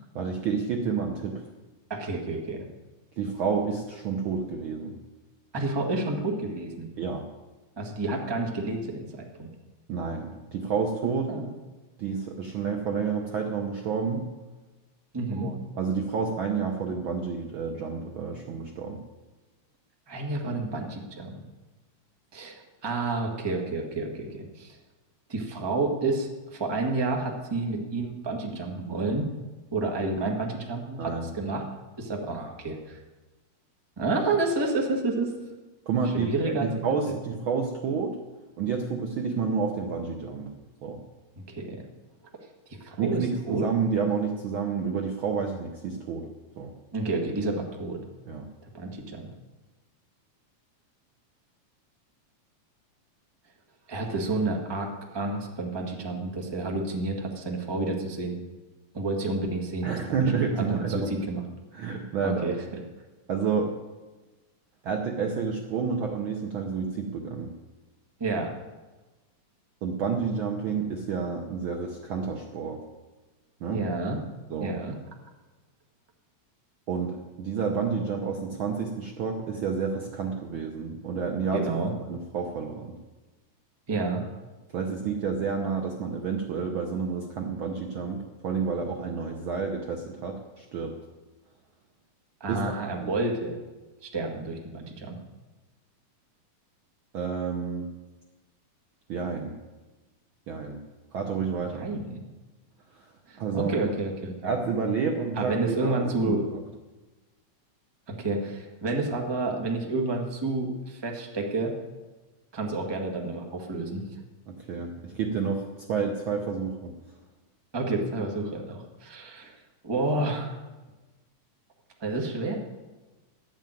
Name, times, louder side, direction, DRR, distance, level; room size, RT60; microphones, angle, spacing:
voice 1, 0.1-1.5 3.2-5.0 7.0-7.3 9.9-11.3 12.0-14.2 15.3-19.0 31.0-31.2 35.9-38.2 38.6-40.5 40.8-41.0 43.0-46.3 46.6-46.7 48.3-48.5 59.8-61.1 61.7-62.6 63.3-63.7 64.8-67.5 69.8-72.8 73.6-73.9 74.5-74.8 76.9-81.6 82.1-82.9 84.7-90.9 92.5-92.7 93.0-93.1 97.1-97.9 99.1-99.5 100.5-100.8 101.1-101.9 103.4-103.8 104.4-106.6 114.5-115.6 115.9-116.9, right 5 dB, 90° right, 3 dB, 1.1 m, -29 dB
voice 2, 1.9-2.6 5.5-6.9 7.8-9.5 11.3-11.5 15.1-15.5 20.1-21.4 22.3-24.7 25.3-29.2 29.7-31.6 32.0-33.0 34.0-35.3 36.1-36.7 37.1-37.2 41.5-41.8 42.8-43.7 46.9-48.0 48.7-49.3 53.9-58.4 58.9-60.3 60.6-61.4 62.2-62.5 68.2-68.5 73.7-74.2 74.6-74.9 81.5-81.9 83.9-84.2 92.4-93.6 94.0-95.2 101.7-102.0 103.3-104.5 105.3-106.5 108.1-111.7 112.5-114.0 117.7-119.6 119.8-120.6 122.0-122.5, right 2 dB, 20° right, 1 dB, 0.7 m, -30 dB
11.5 x 7.3 x 9.1 m, 1.2 s
omnidirectional pair, 3.6 m